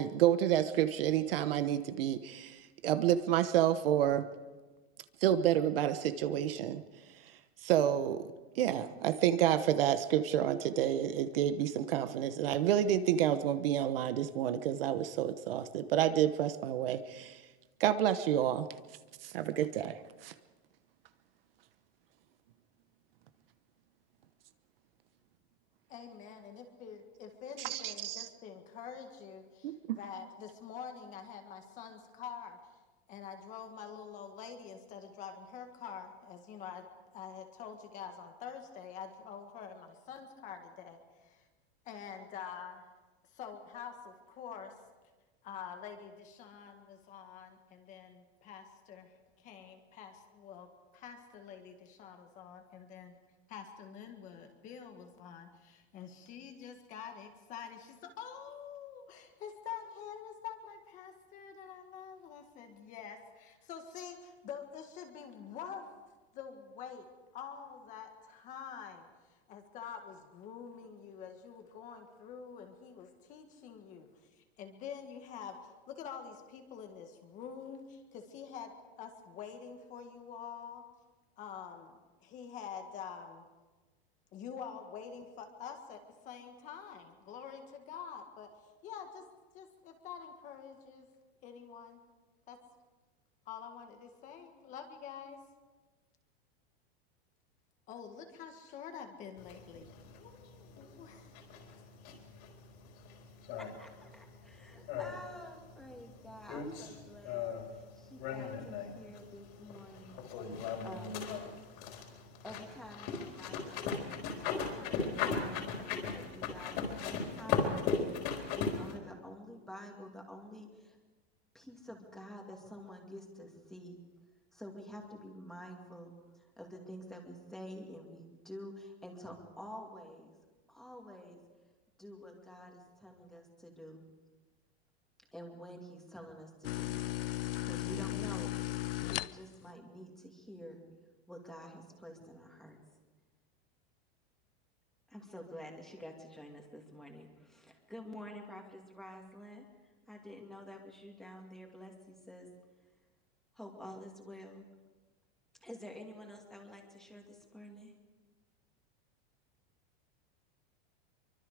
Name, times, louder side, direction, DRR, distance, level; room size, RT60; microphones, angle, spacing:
voice 1, 0.0-4.3 5.2-6.8 7.6-8.2 8.5-17.4 17.8-18.7 19.2-20.3 27.6-28.2 29.6-30.0, right 11 dB, 60° right, 11 dB, 1.2 m, -29 dB
voice 2, 25.9-32.6 33.1-36.9 37.1-41.5 41.9-42.9 43.3-44.7 45.4-53.2 53.5-65.9 66.3-67.1 67.3-74.1 74.4-78.7 79.0-80.9 81.4-83.4 84.3-88.5 88.8-89.2 89.5-91.1 91.4-92.0 92.5-92.6 93.5-95.4 97.9-101.3, left 7 dB, 25° left, 5 dB, 1.8 m, -47 dB
sound 1, 99.4-119.0, left 5 dB, 40° left, 4.2 m, -39 dB
voice 3, 103.6-110.2 110.8-111.3 112.4-117.9 118.5-121.0 121.5-124.0 124.5-130.3 130.7-131.4 132.0-134.0 135.3-137.1 137.6-138.6 139.0-140.8 141.3-142.8 145.1-152.5 153.5-154.6 155.6-157.9, equal, ahead, 1 dB, 2.4 m, -49 dB
sound 2, 136.6-139.7, left 16 dB, 65° left, 0.6 m, -36 dB
25.5 x 24.0 x 5.0 m, 1.2 s
supercardioid pair, 175°, 32 cm